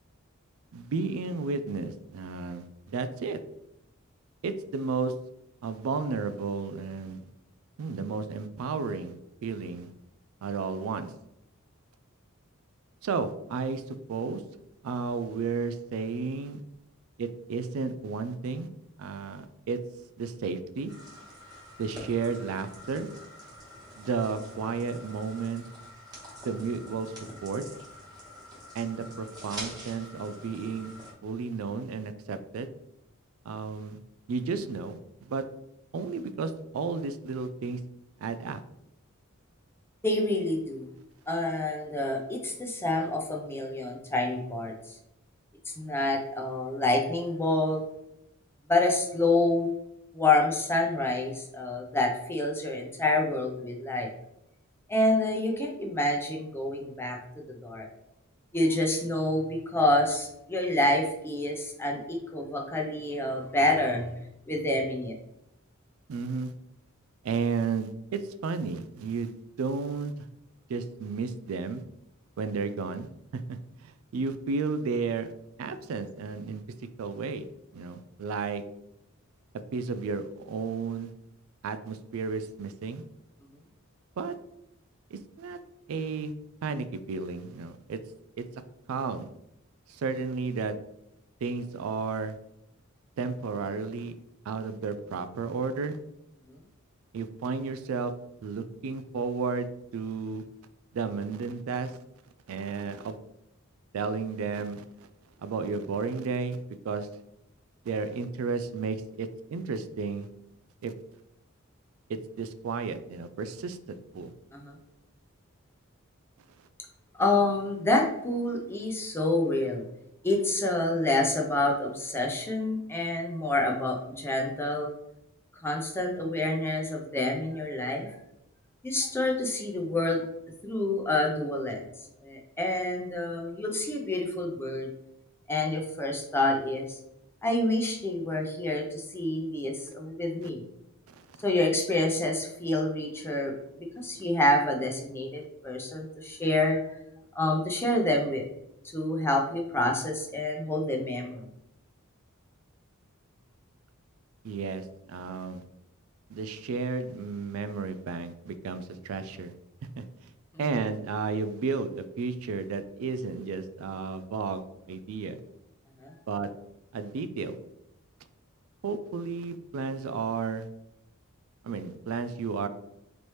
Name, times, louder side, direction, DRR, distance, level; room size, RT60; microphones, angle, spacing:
voice 1, 0.7-3.4 4.4-5.1 5.6-7.2 7.8-9.2 9.4-9.9 10.4-11.1 13.0-14.4 14.8-16.6 17.2-18.7 19.0-19.8 20.2-20.9 21.8-23.1 24.0-25.7 26.4-27.6 28.7-30.9 31.2-32.7 33.5-34.0 34.3-35.4 35.9-37.8 38.2-38.6 66.1-66.5 67.2-70.1 70.7-71.8 72.4-75.3 75.6-76.6 77.0-77.5 77.7-78.6 79.7-81.1 81.6-83.0 84.2-84.4 85.1-85.6 85.9-86.3 86.6-88.0 88.4-88.5 88.9-89.3 89.9-90.8 91.4-92.3 93.2-94.1 94.5-96.0 97.1-98.1 98.4-99.7 99.9-100.4 100.9-102.0 102.5-103.2 103.9-105.1 105.4-107.1 107.9-110.3 110.8-110.9 112.1-114.3 141.1-141.4 154.4-155.6 156.3-159.5 160.0-160.1 160.6-165.4 166.3-166.5 166.9-167.6 168.8-170.7 171.6-172.7, right 4 dB, 75° right, 11 dB, 0.3 m, -33 dB
sound 1, 20.9-31.1, equal, 20° right, 1.3 m, -46 dB
voice 2, 40.0-40.9 41.3-44.7 45.8-47.8 48.7-49.7 50.1-54.1 54.9-57.2 57.6-57.9 58.5-64.1 64.5-65.2 114.5-114.7 117.2-119.8 120.2-124.9 125.6-128.1 128.8-130.2 130.6-131.8 132.2-134.9 135.5-136.9 137.4-140.6 141.4-146.8 147.4-148.4 148.9-151.5 166.0-166.1, left 2 dB, 10° left, 1 dB, 0.6 m, -27 dB
4.2 x 3.2 x 3.1 m, 0.80 s
head